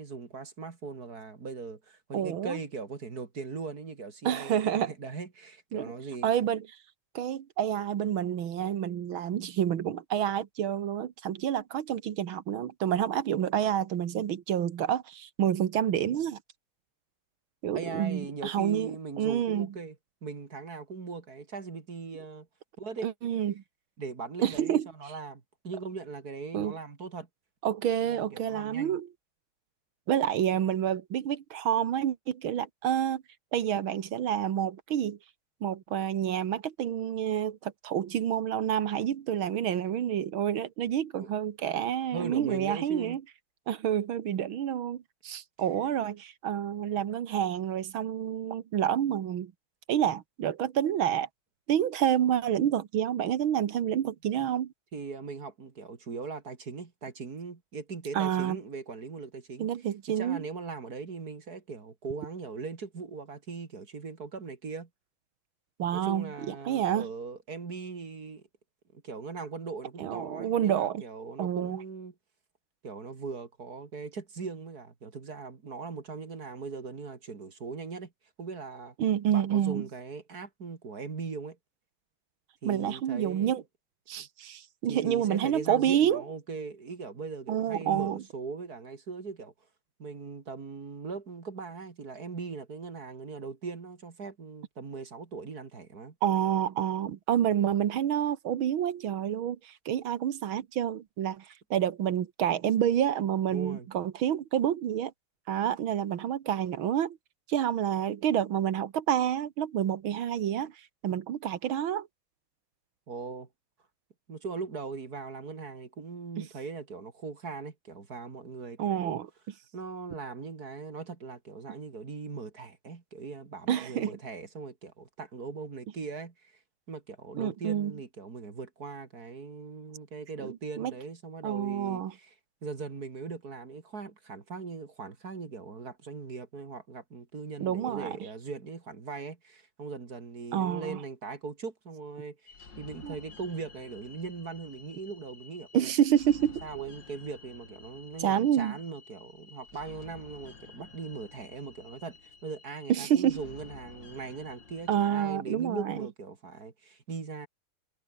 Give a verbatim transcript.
dùng qua smartphone hoặc là bây giờ có những cái Ủa? cây, kiểu, có thể nộp tiền luôn ấy, như kiểu xê hai ấy. Đấy, kiểu, Đúng. nó gì Ơi, bên cái a i bên mình nè, mình làm gì mình cũng a i hết trơn luôn á, thậm chí là có trong chương trình học nữa, tụi mình hông áp dụng được a i tụi mình sẽ bị trừ cỡ mười phần trăm điểm á. Kiểu, a i ừm, thì nhiều hầu như khi mình dùng cũng ừm. ô kê. Mình tháng nào cũng mua cái ChatGPT, ơ, Plus ấy, Ừm. để bắn lên đấy cho nó làm. Nhưng công nhận là cái đấy nó Ừm. làm tốt thật, Ô kê, ô kiểu, kê nó làm lắm. nhanh. Với lại, à, mình mà biết viết prompt á, như kiểu là, ơ, bây giờ bạn sẽ là một cái gì, một, à, nhà marketing, ơ, thực thụ chuyên môn lâu năm, hãy giúp tôi làm cái này, làm cái này. Ôi, nó nó viết còn hơn cả Hơn mấy cả người mình nữa ấy ấy chứ. nữa. Ừ, hơi bị đỉnh luôn. Ủa, rồi, ờ, làm ngân hàng rồi xong lỡ mà ý là rồi có tính là tiến thêm qua lĩnh vực gì hông? Bạn có tính làm thêm lĩnh vực gì nữa hông? Thì, à, mình học, kiểu, chủ yếu là tài chính ấy, tài chính kia kinh tế tài À. chính, về quản lý nguồn lực tài chính. Kinh tế tài Thì chắc là chính. nếu mà làm ở đấy thì mình sẽ, kiểu, cố gắng, kiểu, lên chức vụ hoặc là thi, kiểu, chuyên viên cao cấp này kia. Nói chung Wow, là giỏi ở vậy! em bê thì, kiểu, ngân hàng quân đội nó cũng to Kiểu, ấy, quân nên là, đội. kiểu, nó cũng, Ồ. kiểu, nó vừa có cái chất riêng với cả, kiểu, thực ra là nó là một trong những ngân hàng bây giờ gần như là chuyển đổi số nhanh nhất ấy. Không biết là Ừm, ừm, bạn có ừm. dùng cái app của em bê không ấy? Mình lại Thì hông dùng thấy nhưng nh nhưng thì mà mình sẽ thấy thấy nó cái phổ giao diện biến. nó ô kê, ý, kiểu, bây giờ, kiểu, Ồ, hay mở ồ. số với cả ngày xưa chứ, kiểu, mình tầm lớp cấp ba ấy, thì là em bê là cái ngân hàng gần như là đầu tiên nó cho phép, ừm, tầm mười sáu tuổi đi làm thẻ mà. Ờ, ờ, ơ, mình mà mình thấy nó phổ biến quá trời luôn, kiểu như, ai cũng xài hết trơn. Là tại đợt mình cài em bê á, mà Đúng mình rồi. còn thiếu một cái bước gì á, đó, nên là mình hông có cài nữa. Chứ hông là cái đợt mà mình học cấp ba á, lớp mười một, mười hai gì á, là mình cũng cài cái đó. Ồ. Nói chung là lúc đầu thì vào làm ngân hàng thì cũng thấy là, kiểu, nó khô khan ấy, kiểu, vào mọi người, Ờ. kiểu, nó làm những cái nói thật là, kiểu, dạng như kiểu đi mở thẻ ấy, kiểu như là, bảo mọi người mở thẻ xong rồi, kiểu, tặng gấu bông này kia ấy. Nhưng mà, kiểu, đầu Ừm, tiên ừm. thì, kiểu, mình phải vượt qua cái cái cái đầu Ừm, tiên mấy đấy, xong bắt ờ. đầu thì dần dần mình mới được làm những cái khoát khoản phác như khoản khác như, kiểu, gặp doanh nghiệp này hoặc gặp tư nhân Đúng để có rồi. thể, à, duyệt những cái khoản vay ấy. Xong dần dần thì Ờ. nó lên thành tái cấu trúc, xong rồi thì mình thấy cái công việc này, kiểu như, nó nhân văn hơn mình nghĩ. Lúc đầu mình nghĩ là "Ôi, sao cái cái việc gì mà, kiểu, nó nó nhàm Chán. chán mà, kiểu, học bao nhiêu năm xong rồi, kiểu, bắt đi mở thẻ." Mà, kiểu, nói thật, bây giờ ai người ta cũng dùng ngân hàng này ngân hàng kia, Ờ, chả ai đến đúng cái mức mà, rồi. kiểu, phải đi ra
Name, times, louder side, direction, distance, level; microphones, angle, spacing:
voice 1, 0.0-6.3 17.7-20.0 20.2-22.5 22.8-23.1 24.0-27.3 28.0-29.0 41.2-41.3 42.1-43.2 54.9-59.7 60.1-64.9 65.9-68.4 68.9-72.1 72.8-78.1 78.4-78.9 79.3-81.6 82.6-83.6 84.2-84.3 84.9-89.5 90.0-96.1 103.5-103.9 113.1-113.5 114.3-119.2 119.7-126.5 126.9-132.3 132.6-145.9 146.6-157.5, right 4 dB, 45° right, 2.7 m, -40 dB
voice 2, 2.1-2.6 4.2-4.9 5.7-5.9 6.2-6.7 7.2-16.4 17.6-19.7 23.0-23.6 24.4-24.9 26.5-26.8 27.6-29.1 30.1-33.2 33.5-35.2 35.6-43.2 43.7-49.5 49.9-51.3 51.7-54.7 58.1-58.6 59.6-60.4 65.8-67.1 70.0-71.0 71.4-71.8 79.0-79.9 82.6-83.6 84.1-86.2 87.5-88.2 96.2-101.5 101.7-105.1 105.5-107.2 107.5-110.7 111.0-112.1 116.4-116.5 118.8-119.3 123.7-124.2 127.4-127.9 130.4-130.9 131.4-132.1 137.6-138.2 140.5-141.0 143.0-143.2 145.7-146.9 148.2-148.7 152.9-153.4 154.9-156.1, right 10 dB, 75° right, 2.1 m, -28 dB
sound 1, 142.5-155.1, left 4 dB, 60° left, 3.9 m, -51 dB
omnidirectional pair, 2.2 m